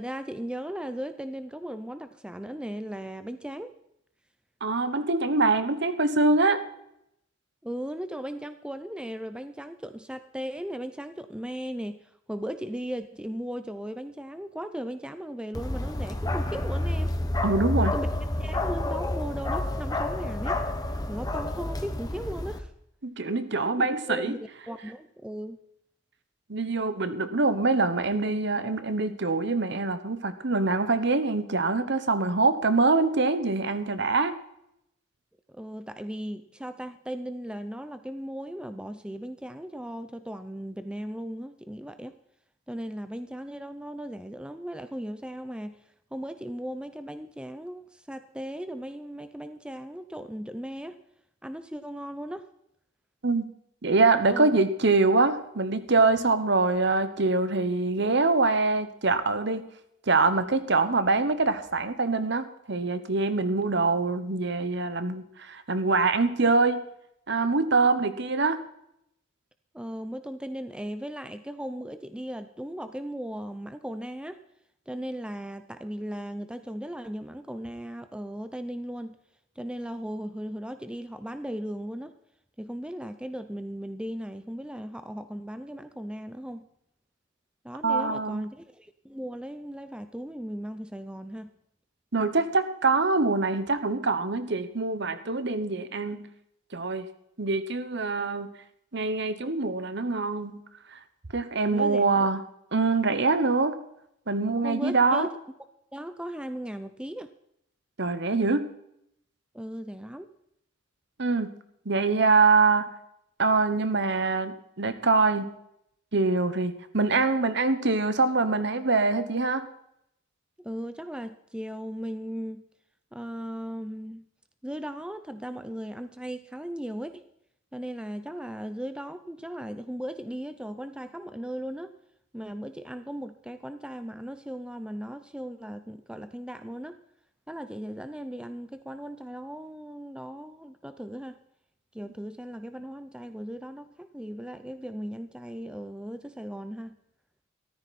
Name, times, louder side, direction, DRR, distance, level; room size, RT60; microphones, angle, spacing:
voice 1, 0.0-3.7 7.6-17.1 17.7-20.6 21.1-22.7 23.5-25.6 35.5-42.2 42.7-45.8 46.1-51.0 51.4-52.5 54.3-54.5 56.2-56.3 67.8-67.9 69.7-74.4 74.9-79.2 79.6-82.1 82.6-86.7 87.6-91.5 101.7-102.3 104.6-105.3 105.9-107.3 109.5-110.3 120.6-122.6 123.1-124.2 124.6-127.2 127.7-131.9 132.3-137.0 137.5-141.4 141.9-147.0, equal, 5° right, 10 dB, 0.5 m, -37 dB
voice 2, 4.6-6.6 17.4-17.9 23.0-24.3 26.5-34.4 53.2-53.5 53.8-59.6 60.1-66.8 67.3-68.6 87.8-88.4 92.1-96.3 96.7-97.1 97.4-98.5 98.9-100.6 100.9-101.0 101.3-102.4 102.7-103.8 104.3-105.3 108.0-108.6 111.2-111.5 111.8-112.9 113.4-115.5 116.1-119.7, right 3 dB, 55° right, 11 dB, 1.1 m, -24 dB
Bark, 15.5-22.6, left 1 dB, 20° left, 1.1 m, -29 dB
14.0 x 13.5 x 4.2 m, 0.77 s
head